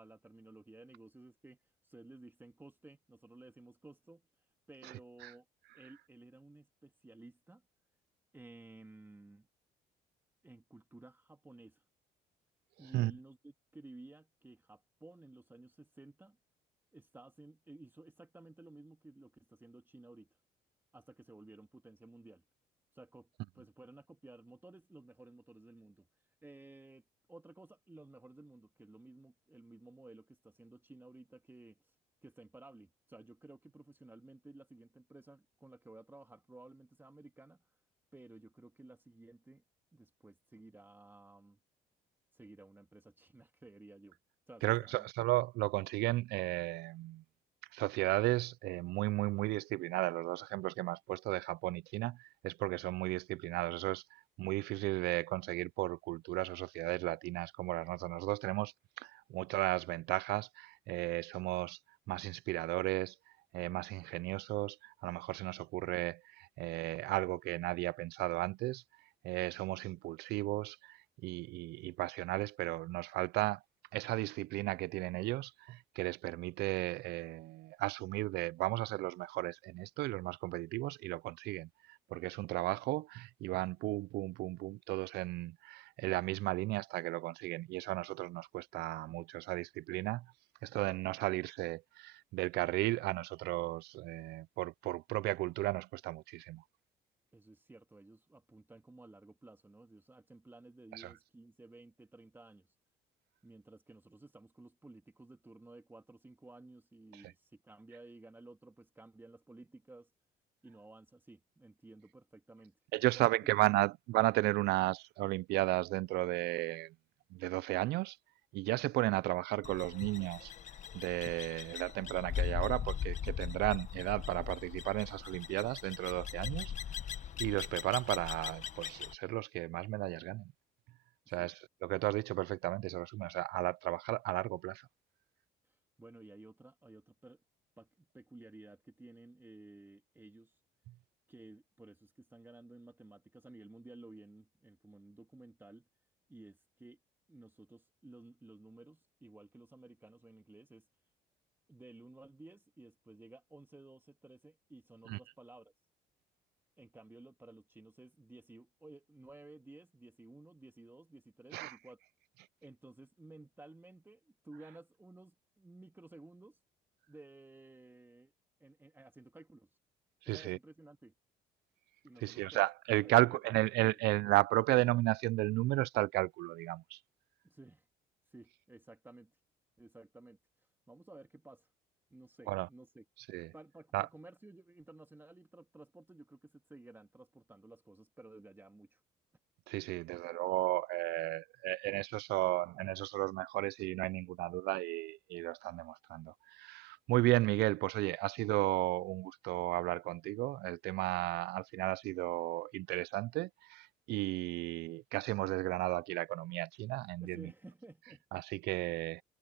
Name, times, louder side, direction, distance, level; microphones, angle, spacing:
voice 1, 0.0-1.6 1.8-4.2 4.7-5.5 5.8-7.6 8.3-9.5 10.4-11.8 12.8-16.4 16.9-20.3 20.9-22.4 22.9-23.3 23.5-26.1 26.4-31.8 32.2-37.6 38.1-39.6 39.9-41.6 42.3-44.2 44.5-45.1 97.3-102.7 103.4-110.1 110.6-113.3 131.3-131.5 135.7-137.4 137.8-140.5 141.3-145.9 146.3-147.0 147.3-150.9 151.7-155.7 156.8-162.0 162.6-166.6 167.1-168.3 168.6-169.7 170.2-171.1 172.0-172.6 173.0-173.4 173.9-174.0 177.4-177.9 178.3-179.3 179.8-180.4 180.9-181.7 182.1-183.0 183.5-189.0 207.2-208.4, right 2 dB, 10° right, 2.4 m, -55 dB
voice 2, 44.6-47.2 47.7-54.0 54.4-61.8 62.1-63.1 63.5-68.8 69.2-71.0 71.2-73.6 73.9-81.7 82.1-90.2 90.6-96.6 100.9-101.1 112.9-116.9 117.3-118.2 118.5-120.5 120.9-126.7 127.4-130.5 131.3-131.5 131.8-134.8 155.1-155.2 161.5-161.7 170.3-170.6 172.2-177.0 182.5-182.7 183.3-183.5 183.9-184.1 189.7-207.5 208.3-209.2, right 19 dB, 75° right, 0.4 m, -34 dB
sound 1, 119.6-129.1, left 9 dB, 45° left, 1.2 m, -40 dB
cardioid pair, 110°, 17 cm